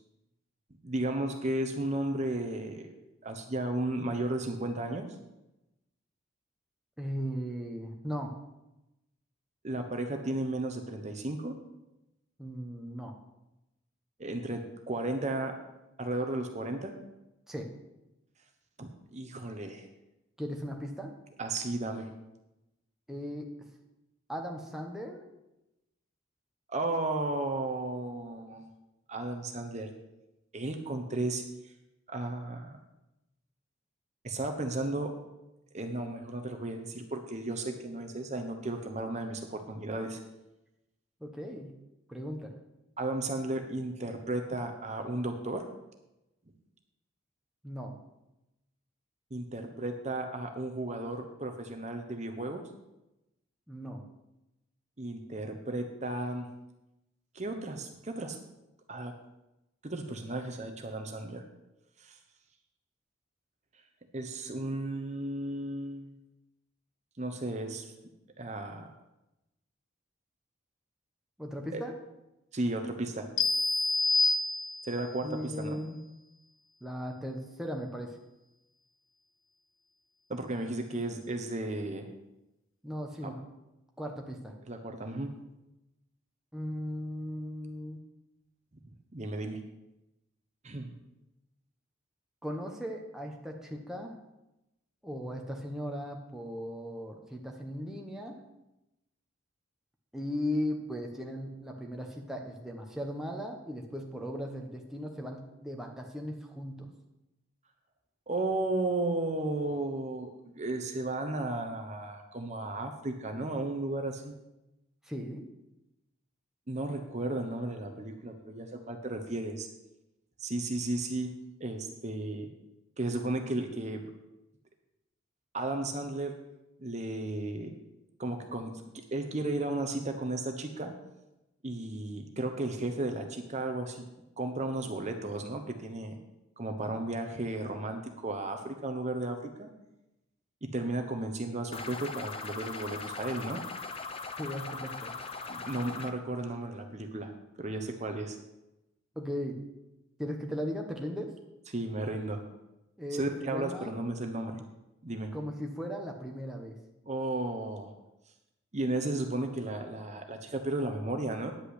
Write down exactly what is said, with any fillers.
digamos que es un hombre hace ya un mayor de cincuenta años. Eh, no, La pareja tiene menos de treinta y cinco, mm, no, entre cuarenta, alrededor de los cuarenta. sí. Híjole, ¿Quieres una pista? así dame. Eh, Adam Sandler. Oh, Adam Sandler. Él con tres. Ah, estaba pensando, eh, no, mejor no te lo voy a decir porque yo sé que no es esa y no quiero quemar una de mis oportunidades. Ok, pregunta. Adam Sandler interpreta a un doctor, No, interpreta a un jugador profesional de videojuegos, no. interpreta... ¿Qué otras, qué otras, ah, qué otros personajes ha hecho Adam Sandler? Es un... No sé, es... ah, ¿Otra pista? eh, sí, otra pista. Sería la cuarta pista, ¿no? Mm, la tercera me parece. No, porque me dijiste que es, es de... No, sí, Ah, cuarta pista. es la cuarta. Ujú. Mm, Dime, dime. ¿Conoce a esta chica o a esta señora por citas en línea? Y pues tienen la primera cita es demasiado mala y después por obras del destino se van de vacaciones juntos. O eh, se van a como a África, ¿no? A un lugar así. Sí, No recuerdo el nombre de la película, pero ya sé a cuál te refieres. Sí, sí, sí, sí. Este, que se supone que, el- que Adam Sandler le, como que con- él quiere ir a una cita con esta chica y creo que el jefe de la chica, algo así, compra unos boletos, ¿no? Que tiene como para un viaje romántico a África, a un lugar de África, y termina convenciendo a su jefe para que le dé los boletos a él, ¿no? sí, es correcto. No, no recuerdo el nombre de la película, pero ya sé cuál es. Ok, ¿quieres que te la diga? ¿Te rindes? Sí, me rindo. Sé Eh, de se qué hablas, pero no llama me sé el nombre. Como Dime. si fuera la primera vez. Oh, y en ese se supone que la, la, la chica pierde la memoria, ¿no?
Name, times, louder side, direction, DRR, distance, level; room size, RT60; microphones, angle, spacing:
voice 1, 0.8-2.9 3.2-5.1 9.6-11.6 14.2-15.6 16.0-16.9 18.8-19.9 21.4-22.1 26.7-28.7 29.1-29.9 30.5-31.4 32.1-32.8 34.2-35.2 35.7-40.2 43.0-45.7 49.3-52.6 55.0-56.5 57.3-58.4 58.9-59.2 59.8-61.4 62.0-62.2 64.1-66.1 67.2-67.9 68.4-69.0 71.7-71.8 72.5-73.3 74.8-75.8 80.3-82.1 83.2-83.3 84.7-85.3 89.1-89.6 90.6-90.9 108.3-114.4 116.7-119.7 120.4-122.5 123.0-124.1 125.5-126.4 126.8-127.7 128.2-130.9 131.6-134.1 134.4-136.1 136.6-139.7 140.6-143.6 145.5-147.3 147.6-148.4 151.7-152.4 153.1-154.6 155.0-155.3 157.1-157.9 158.7-161.5, right 2 dB, 35° right, 5 dB, 0.9 m, -34 dB
voice 2, 7.0-8.3 12.4-13.1 17.5-17.7 20.4-21.1 23.1-23.5 24.3-25.3 41.2-41.7 42.1-42.5 47.6-47.9 53.7-54.0 71.4-71.9 75.2-76.0 76.8-78.2 82.8-83.4 84.0-84.5 86.5-88.0 92.4-94.2 95.0-98.4 100.1-106.9 115.0-115.4 144.4-145.1 149.2-149.6 150.2-151.3 153.0-153.9 155.3-156.8, equal, ahead, 1 dB, 1.0 m, -37 dB
sound 1, 73.4-75.1, left 3 dB, 80° left, 0.7 m, -27 dB
sound 2, 141.7-146.1, left 4 dB, 30° left, 0.6 m, -40 dB
10.0 x 5.5 x 8.1 m, 0.94 s
head